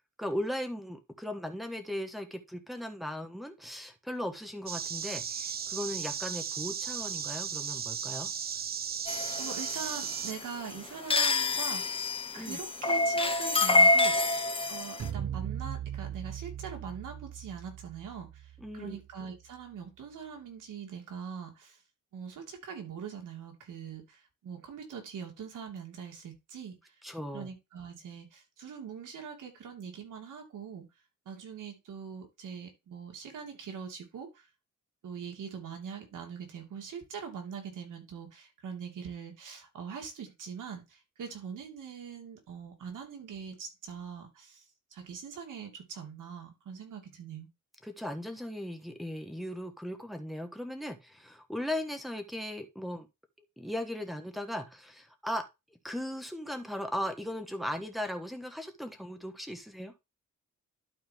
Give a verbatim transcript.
그러니까 온라인 그런 만남에 대해서 이렇게 불편한 마음은 별로 없으신 것 같은데 그거는 약간의 보호 차원인가요? 그러면 뭘까요? 어 일단 내가 이 사람과 음. 그렇게 친한 사이가 아니고 어 일단 만나 그러니까 내가 실제로 만나 보지 않았잖아요. 음. 그러니까 이 사람이 어떤 사람인지 내가 어 솔직하게 모르잖아요. 그 뭐 컴퓨터 뒤에 어떤 사람이 앉아 있을지. 그쵸. 그러니까 이제 두루뭉실하게 그런 얘기만 하고 나중에 또 이제 뭐 시간이 길어지고 또 얘기도 많이 하 나누게 되고 실제로 만나게 되면 또 그런 얘기를 어 할 수도 있지만 그전에는 어 안 하는 게 진짜 '자기 신상에 좋지 않나.' 그런 생각이 드네요. 그쵸. 안전성의 이기 예 이유로 그럴 것 같네요. 그러면은 온라인에서 이렇게 뭐 이야기를 나누다가 아 그 순간 바로 '아 이거는 좀 아니다.'라고 생각하셨던 경우도 혹시 있으세요?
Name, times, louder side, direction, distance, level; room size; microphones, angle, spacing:
voice 1, 0.2-8.3 12.3-12.6 18.6-19.0 27.0-27.5 47.8-53.1 53.6-55.5 55.8-59.9, left 1 dB, ahead, 1.2 m, -37 dB
sound 1, 4.7-10.3, right 7 dB, 30° right, 0.4 m, -36 dB
Homemade-Chimes-Short-Verb, 9.1-15.1, left 2 dB, 15° left, 0.8 m, -27 dB
voice 2, 9.4-12.1 12.3-14.2 14.7-21.8 22.1-26.9 27.3-30.8 31.3-34.5 35.0-44.6 44.9-47.5, right 6 dB, 85° right, 2.8 m, -43 dB
sound 2, 15.0-19.3, right 10 dB, 50° right, 0.8 m, -39 dB
12.0 x 4.3 x 3.4 m
wide cardioid pair, 175°, 31 cm